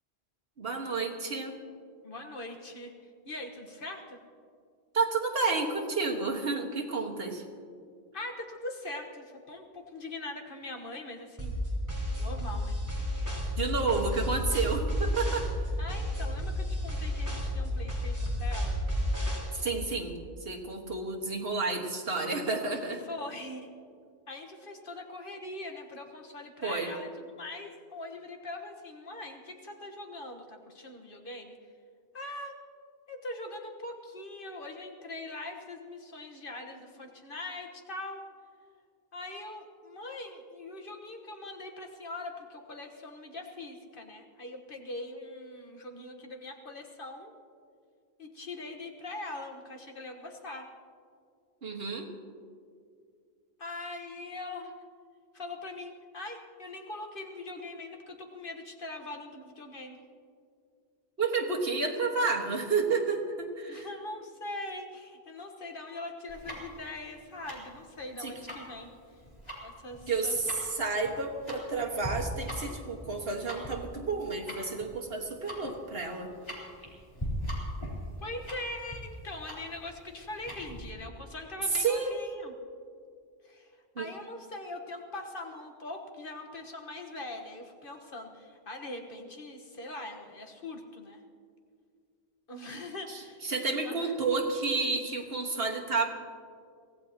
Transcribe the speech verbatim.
Boa noite. Boa noite. E aí, tudo certo? Tá tudo bem contigo? O que contas? Ah, tá tudo certo. Só tô um pouco indignada com a minha mãe, mas assim, normal, né? De novo, o que aconteceu? Ah, então, lembra que eu te contei que a gente deu um PlayStation pra ela? Sim, sim, você contou o desenrolar aí da história. Foi. A gente fez toda a correria, né, pra dar o console pra Foi. ela e tudo mais. Hoje eu virei pra ela e falei assim: mãe, o que que você tá jogando? Tá curtindo o videogame? Eu tô jogando um pouquinho. Hoje eu entrei lá e fiz as missões diárias do Fortnite e tal. Aí eu, mãe, e o joguinho que eu mandei pra senhora, porque eu coleciono mídia física, né? Aí eu peguei um joguinho aqui da minha coleção e tirei e dei pra ela, porque eu achei que ela ia gostar. Uhum. Aí ela falou pra mim: ai, eu nem coloquei no videogame ainda porque eu tô com medo de travar dentro do videogame. Por quê? Porque ia travar. Eu não sei, eu não sei de onde ela tira essas ideias, sabe? Eu não sei de Sim. onde que vem essas. Que eu saiba, pra travar, tem que ser tipo, o console já não tá muito bom, mas você deu um console super novo pra ela. Pois é, então, é o negócio que eu te falei aquele dia, né? O console tava bem novinho. Aí eu não sei, eu tento passar a mão um pouco, porque já é uma pessoa mais velha. Eu fico pensando, ah, de repente, sei lá, é surto, né? Você até me contou que, que o console tá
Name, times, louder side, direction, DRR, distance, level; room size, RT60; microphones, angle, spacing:
voice 1, 0.6-1.5 4.9-7.4 13.6-15.5 19.5-23.0 26.6-26.9 51.6-52.1 61.2-63.9 68.2-68.3 70.1-76.3 81.7-82.2 84.0-84.1 93.1-96.1, right 4 dB, 65° right, 1 dB, 1.8 m, -31 dB
voice 2, 2.0-4.2 8.1-11.5 12.2-12.8 15.8-18.8 22.8-23.7 24.3-31.6 32.1-32.6 33.1-38.2 39.1-47.3 48.2-50.7 53.6-54.7 55.3-60.0 63.7-68.9 69.6-70.4 78.2-82.5 83.4-83.7 84.0-91.2 92.5-94.1, left 2 dB, 55° left, 3 dB, 1.5 m, -42 dB
sound 1, 11.4-19.4, equal, 15° right, 4.5 m, -31 dB
Tick-tock, 66.3-80.9, equal, 25° left, 3.7 m, -41 dB
24.0 x 16.5 x 2.9 m, 2.2 s
omnidirectional pair, 1.1 m